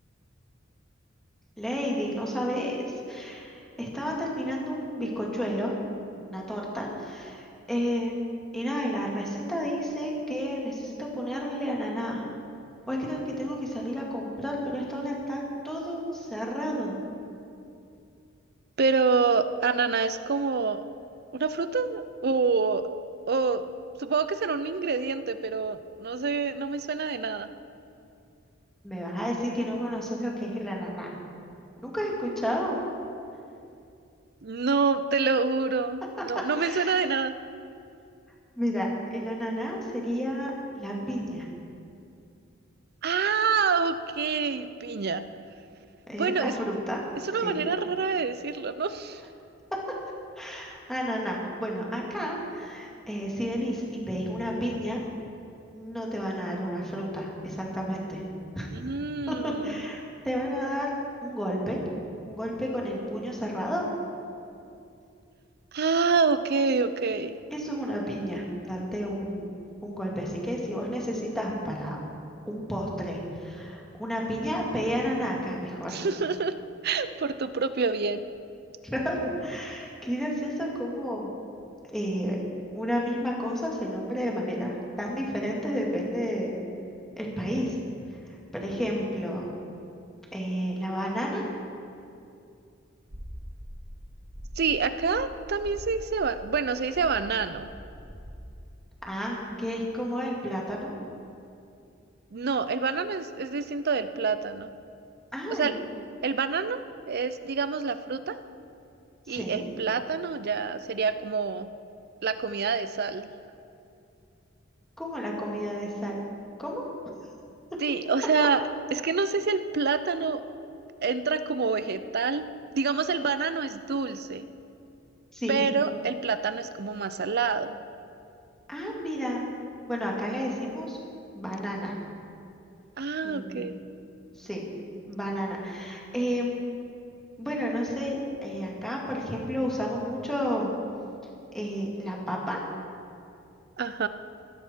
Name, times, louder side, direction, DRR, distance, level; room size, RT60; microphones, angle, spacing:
voice 1, 1.6-2.8 3.1-5.8 6.2-12.3 12.9-17.0 28.8-31.1 31.8-32.8 36.6-36.9 38.6-41.5 46.1-47.0 47.4-47.6 50.4-55.0 55.7-58.2 58.6-58.7 59.3-60.9 61.2-61.8 62.3-63.9 67.5-72.0 72.5-76.1 78.8-81.3 81.9-82.4 82.7-86.6 87.2-87.8 88.5-89.5 90.3-91.4 99.0-100.9 105.3-105.7 109.3-109.6 115.0-116.3 116.6-116.8 125.3-125.7 128.7-129.4 129.9-131.0 131.3-132.0 133.2-133.7 134.4-134.7 135.1-136.6 137.4-140.7 141.5-142.6, equal, ahead, -3 dB, 2.3 m, -31 dB
voice 2, 18.8-20.8 21.3-22.8 23.3-23.6 24.0-27.5 34.4-37.3 43.0-45.2 46.2-46.5 47.3-49.2 58.7-59.8 65.7-67.4 75.9-76.5 76.8-78.2 94.6-97.7 102.3-104.7 105.5-105.7 106.2-106.8 107.1-108.4 109.3-111.7 112.2-113.3 117.8-118.6 118.9-120.4 121.0-122.5 122.7-124.4 125.5-127.8 133.0-133.7 143.8-144.1, right 5 dB, 55° right, 13 dB, 0.6 m, -27 dB
sound 1, 93.0-98.4, equal, 80° right, 3.0 m, -44 dB
16.0 x 13.0 x 4.5 m, 2.6 s
head